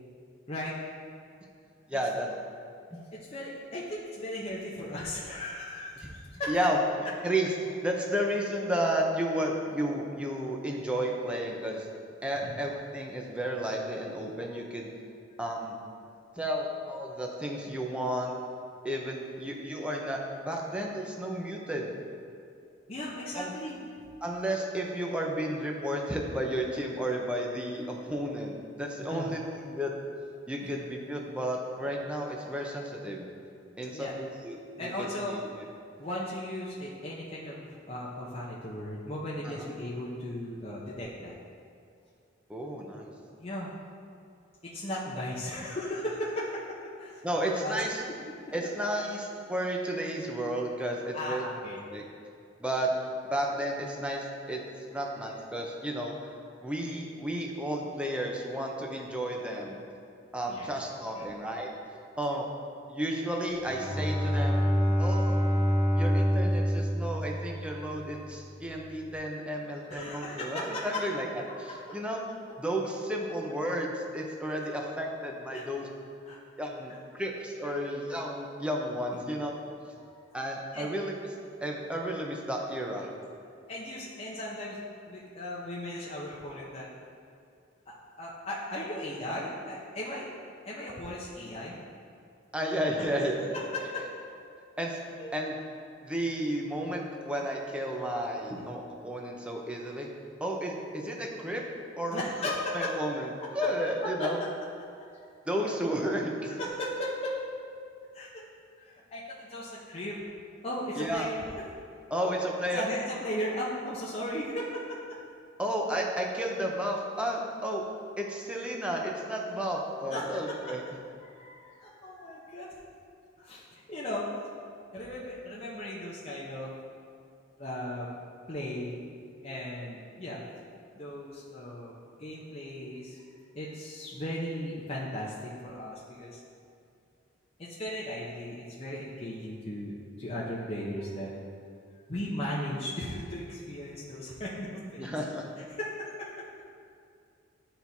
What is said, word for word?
right? Yeah, that It's very. I think it's very healthy for us. yeah, it is. That's the reason that you work you you enjoy playing because everything is very lively and open. You could um tell all the things you want. Even you you are not back then. There's no muted. Yeah, Un- exactly. Unless if you are being reported by your team or by the opponent. That's the only Yeah, thing that you could be mute. But right now it's very sensitive. In some yeah. ways you, you And could also, be mute. once you use a, any kind of um, profanity word, Mobile Legends Uh-huh. will able to uh, detect that. Oh, nice. Yeah, it's not nice. No, it's uh, nice. It's nice for today's world because it's very ah, okay. toxic. But back then, it's nice. It's not nice because you know we we old players want to enjoy them. Um, Yeah. trash talking, right? Um, usually I say to them, "Oh, your internet is slow. I think your load it's T N T ten M L ten only." Something like that. You know, those simple words. It's already affected by those young crips or young young ones, you know. And I And really miss I, I really miss that era. and you s- and sometimes we uh, we message our opponent that uh, uh, are are you A I? Uh, am I am I opponent's A I? Ah, yeah, yeah, yeah. And s- and the moment when I kill my o- opponent so easily, oh, is is it a crip or who is my opponent? Uh, you know, those words. I thought it was a creep. Oh, it's a Yeah. player. Oh, Oh, it's a player. suddenly it's a player. Oh, I'm so sorry. Oh, I I killed the buff. Ah, oh, it's Selena. It's not buff. Oh, okay. Oh my god. You know, remember remembering those kind of uh, play and yeah, those uh, gameplays. It's very fantastic for us because it's very lively. It's very engaging to to other players that we managed to, to experience those kind of things.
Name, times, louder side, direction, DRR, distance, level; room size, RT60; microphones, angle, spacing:
voice 1, 1.9-2.3 2.9-3.0 6.0-6.1 6.5-6.8 7.2-7.5 7.8-11.9 12.2-14.9 15.4-15.8 16.4-18.4 18.8-21.9 23.3-23.5 24.2-29.9 30.5-33.3 33.8-35.6 39.4-39.7 42.5-43.1 47.2-48.0 48.5-51.4 51.9-52.1 52.6-52.9 53.2-54.6 54.9-56.1 56.6-59.8 60.3-61.7 62.2-62.5 62.9-64.6 65.0-65.5 65.9-72.2 72.6-75.9 76.6-79.6 80.3-81.2 81.6-83.1 92.5-93.6 94.8-95.0 95.3-95.6 96.0-100.1 100.4-101.6 101.9-102.2 102.7-104.4 105.5-106.6 110.9-111.3 112.1-112.8 115.6-117.8 118.2-120.8 145.0-145.4, equal, 5° right, -1 dB, 0.6 m, -32 dB
voice 2, 3.1-6.5 12.4-12.5 22.9-23.8 29.1-29.3 30.6-30.7 33.9-34.1 34.8-35.4 36.0-41.3 43.4-43.7 44.6-47.7 51.1-51.8 60.5-60.7 61.2-61.3 69.9-71.0 71.7-71.8 75.5-75.6 76.3-76.4 77.6-77.9 79.1-79.2 80.0-80.2 80.7-80.9 83.7-84.8 85.1-86.9 87.9-90.3 90.6-91.8 93.2-93.3 93.5-94.1 95.2-95.3 98.5-98.7 102.1-102.9 104.2-104.3 105.0-105.2 106.6-107.3 108.1-108.5 108.8-110.2 110.6-111.4 111.8-111.9 112.2-112.4 112.7-115.2 120.1-120.3 121.2-122.7 123.4-124.3 124.9-126.7 127.6-128.1 128.5-129.0 129.4-130.4 130.9-131.9 132.2-133.2 133.5-136.4 137.6-141.3 142.1-145.1 145.8-146.6, left 1 dB, 30° left, -6 dB, 0.7 m, -37 dB
Bowed string instrument, 63.6-68.1, equal, 30° right, 1.6 m, -27 dB
11.5 x 4.4 x 2.7 m, 2.4 s
head